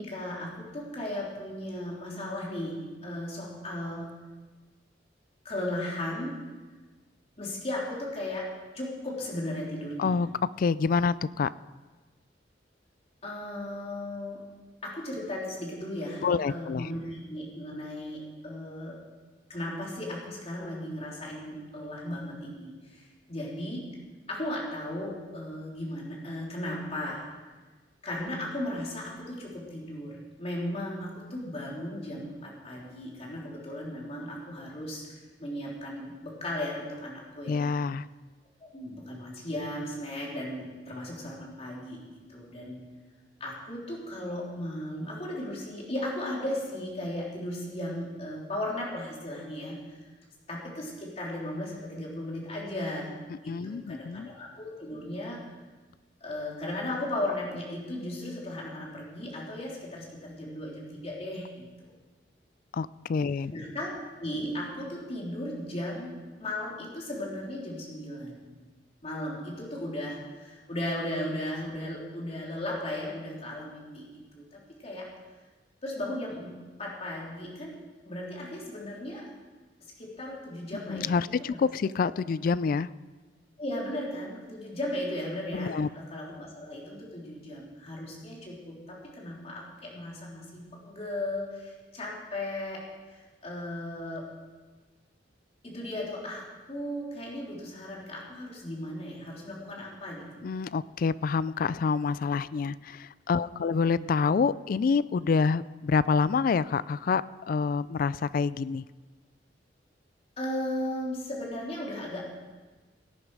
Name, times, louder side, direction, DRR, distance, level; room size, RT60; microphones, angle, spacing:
voice 1, 0.0-4.1 5.5-6.4 7.4-10.2 13.2-14.4 14.8-19.0 19.5-23.9 24.3-27.3 28.0-35.1 35.4-37.7 38.6-42.8 43.4-50.0 50.5-53.1 53.4-55.4 56.2-62.0 63.5-63.9 64.2-68.5 69.0-75.1 75.8-76.5 76.8-77.7 78.1-79.3 80.0-81.1 81.4-81.6 83.6-94.3 95.6-100.3 110.4-112.2, left 1 dB, 35° left, -3 dB, 3.5 m, -36 dB
voice 2, 10.0-11.5 16.2-16.9 37.5-38.1 53.3-54.3 62.7-63.5 80.9-82.9 85.5-85.9 100.4-108.8, left 5 dB, 50° left, 18 dB, 0.3 m, -27 dB
18.0 x 10.5 x 4.8 m, 1.3 s
head